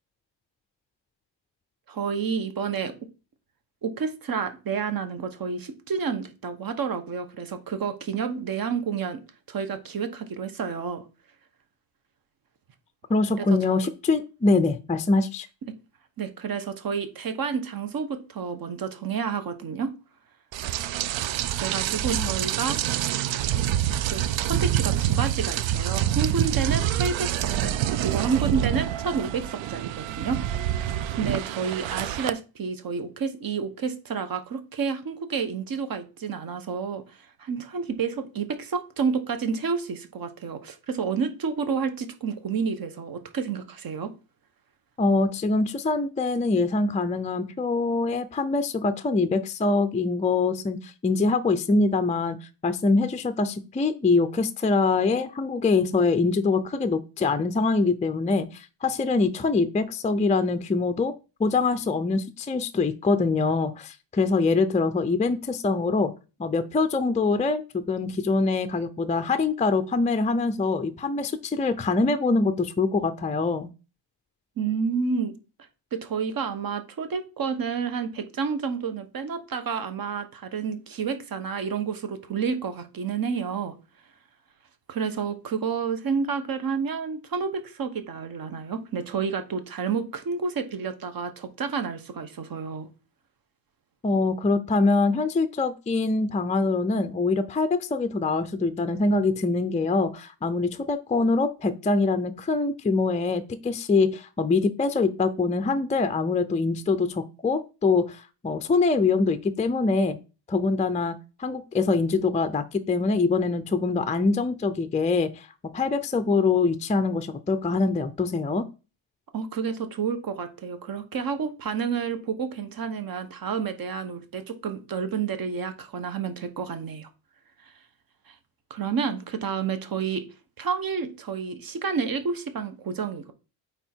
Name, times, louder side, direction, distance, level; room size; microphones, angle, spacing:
voice 1, 1.9-2.9 3.8-9.2 9.5-11.0 16.2-19.9 21.5-22.8 24.1-27.7 28.0-30.4 31.2-37.0 37.4-44.1 74.6-75.3 75.9-83.7 84.9-92.9 119.3-127.1 128.3-128.4 128.7-130.2 130.6-133.3, right 6 dB, 50° right, 1.1 m, -30 dB
voice 2, 13.1-15.5 22.1-22.3 45.0-52.4 52.6-61.1 61.4-66.1 66.4-73.7 94.0-110.2 110.5-111.1 111.4-115.5 115.7-118.7, left 3 dB, 15° left, 0.4 m, -24 dB
Rain, 20.5-32.3, right 11 dB, 90° right, 0.6 m, -26 dB
8.9 x 3.6 x 4.4 m
wide cardioid pair, 145°, 44 cm